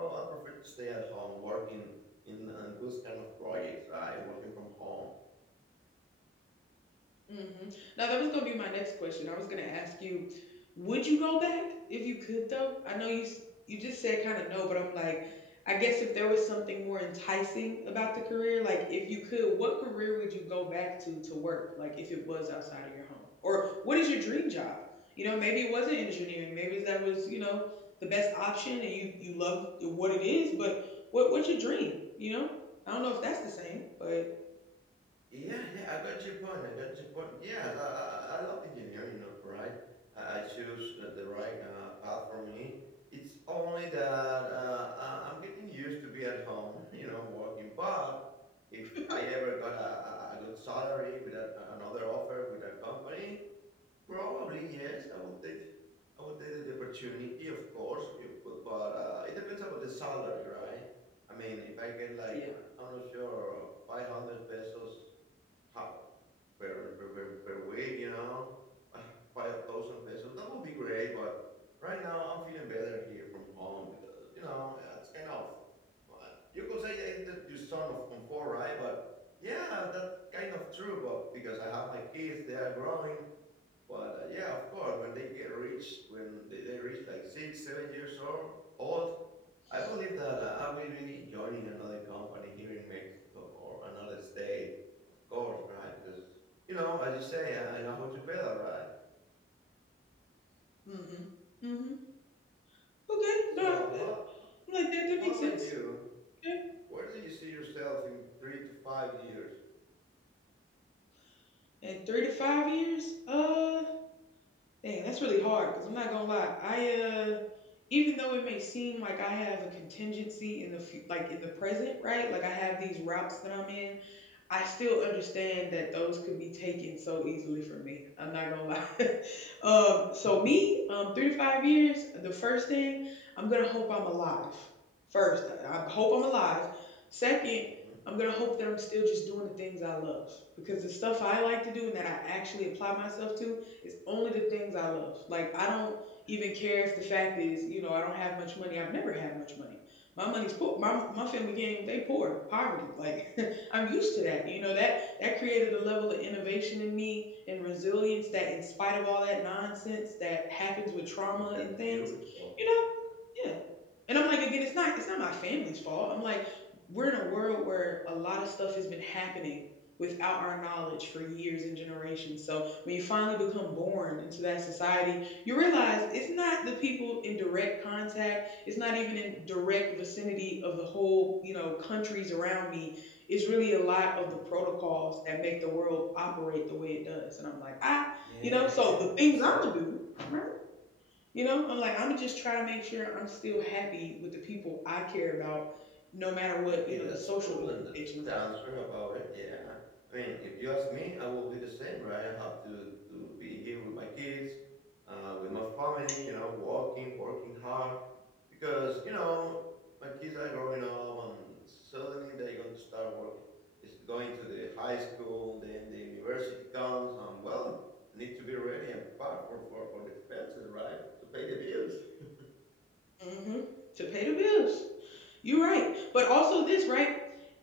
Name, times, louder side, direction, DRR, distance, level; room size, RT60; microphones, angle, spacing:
voice 1, 0.0-1.9 2.2-5.1 35.3-39.8 40.1-42.7 43.1-48.2 48.7-53.4 54.1-55.6 56.2-60.8 61.3-65.0 65.7-66.0 66.6-68.5 68.9-71.4 71.8-75.5 76.1-79.0 79.4-83.3 83.9-88.5 88.8-89.1 89.7-93.0 93.3-94.7 95.3-96.2 96.7-98.9 103.6-104.2 105.2-106.0 106.9-109.5 137.8-138.0 161.1-162.5 184.2-184.4 188.3-189.1 189.4-189.6 196.6-197.2 197.4-199.8 200.1-204.6 205.1-208.0 208.6-209.6 210.0-213.3 213.8-217.8 218.1-222.0, right 1 dB, 25° right, -4 dB, 0.7 m, -40 dB
voice 2, 7.3-10.4 10.8-11.6 11.9-13.4 13.7-24.8 25.2-27.6 28.0-32.5 32.9-34.3 48.9-49.2 62.3-62.5 100.9-101.2 101.6-101.9 103.1-104.1 104.7-105.7 106.4-106.6 111.8-113.9 114.8-117.4 117.9-134.7 135.1-137.6 138.1-143.8 144.1-145.9 146.3-157.2 157.5-162.1 162.3-162.9 163.3-163.6 164.1-166.6 166.9-169.6 170.0-190.5 191.3-195.6 196.1-197.7 197.9-198.4 223.2-223.6 224.0-227.1, left 2 dB, 35° left, 0 dB, 0.3 m, -32 dB
2.7 x 2.1 x 2.4 m, 0.94 s
head